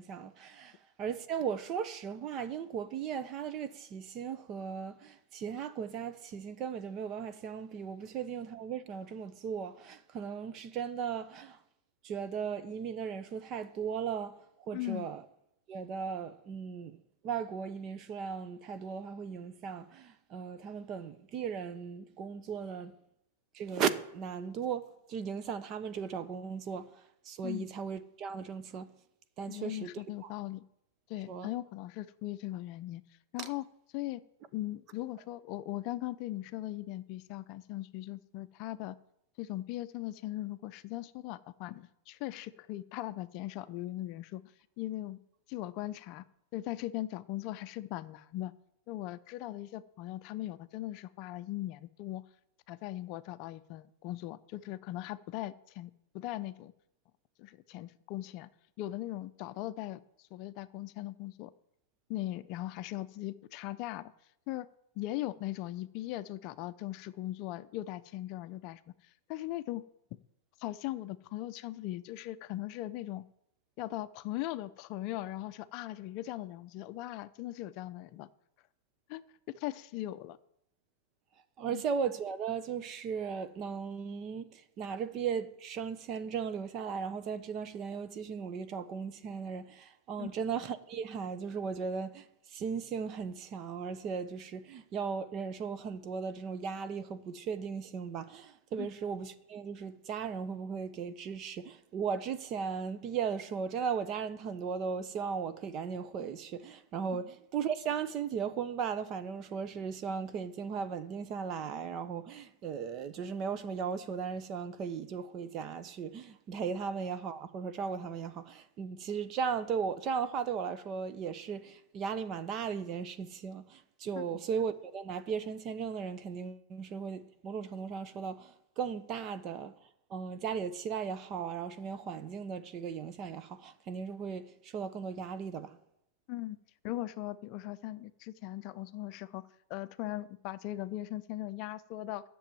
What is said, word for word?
想了。而且我说实话，英国毕业它的这个起薪和其他国家的起薪根本就没有办法相比。我不确定他们为什么要这么做，可能是真的觉得移民的人数太多了，或嗯。者觉得嗯外国移民数量太多的话会影响呃他们本地人工作的这个难度，就影响他们这个找工作，所以嗯，才会这样的政策。但我觉确实对你得你说的有道理，对，很有说，可能是出于这个原因。然后，所以，嗯，如果说我我刚刚对你说的一点比较感兴趣，就是他的这种毕业证的签证，如果时间缩短的话，确实可以大大的减少留英的人数。因为据我观察，对，在这边找工作还是蛮难的。就我知道的一些朋友，他们有的真的是花了一年多才在英国找到一份工作，就是可能还不带签，不带那种，呃就是签工签。有的那种找到的带所谓的带工签的工作，那然后还是要自己补差价的，就是也有那种一毕业就找到正式工作，又带签证又带什么，但是那种好像我的朋友圈子里就是可能是那种要到朋友的朋友，然后说啊有一个这样的人，我觉得哇真的是有这样的人的，这太稀有了。而且我觉得就是能拿着毕业生签证留下来，然后在这段时间又继续努力找工签的人，嗯，嗯真的很厉害。就是我觉得心性很强，而且就是要忍受很多的这种压力和不确定性吧。特别嗯是我不确定，就是家人会不会给支持。我之前毕业的时候，真的我家人很多都希望我可以赶紧回去，然后嗯不说相亲结婚吧，他反正说是希望可以尽快稳定下来，然后呃，就是没有什么要求，但是希望可以就是回家去陪他们也好啊，或者说照顾他们也好。嗯，其实这样对我这样的话对我来说也是压力蛮大的一件事情。就嗯所以我觉得拿毕业生签证的人肯定是会某种程度上受到更大的。嗯，家里的期待也好啊，然后身边环境的这个影响也好，肯定是会受到更多压力的吧。嗯，如果说，比如说像你之前找工作的时候，呃，突然把这个毕业生签证压缩到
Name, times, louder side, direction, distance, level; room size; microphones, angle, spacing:
voice 1, 0.0-11.6 12.0-14.4 14.7-15.2 15.7-17.0 17.2-22.9 23.5-28.9 29.4-29.9 30.2-30.3 31.3-31.5 33.4-33.5 81.6-129.7 130.1-135.8, right 6 dB, 35° right, 0.9 m, -37 dB
voice 2, 14.7-15.1 27.4-27.7 29.5-30.6 31.1-33.0 33.3-33.7 33.9-34.2 34.5-39.0 39.4-44.4 44.8-45.2 45.5-46.2 46.5-48.5 48.9-52.2 52.7-56.7 57.4-58.5 58.8-61.5 62.1-64.1 64.5-64.7 65.0-68.8 69.3-69.8 70.6-73.2 73.8-78.3 79.1-79.2 79.5-80.4 81.7-81.8 90.2-90.3 98.8-98.9 107.1-107.2 124.2-124.3 136.3-136.6 136.8-139.4 139.7-142.2, left 15 dB, 45° left, 0.5 m, -39 dB
10.5 x 7.0 x 9.1 m
supercardioid pair, 140°, 0 cm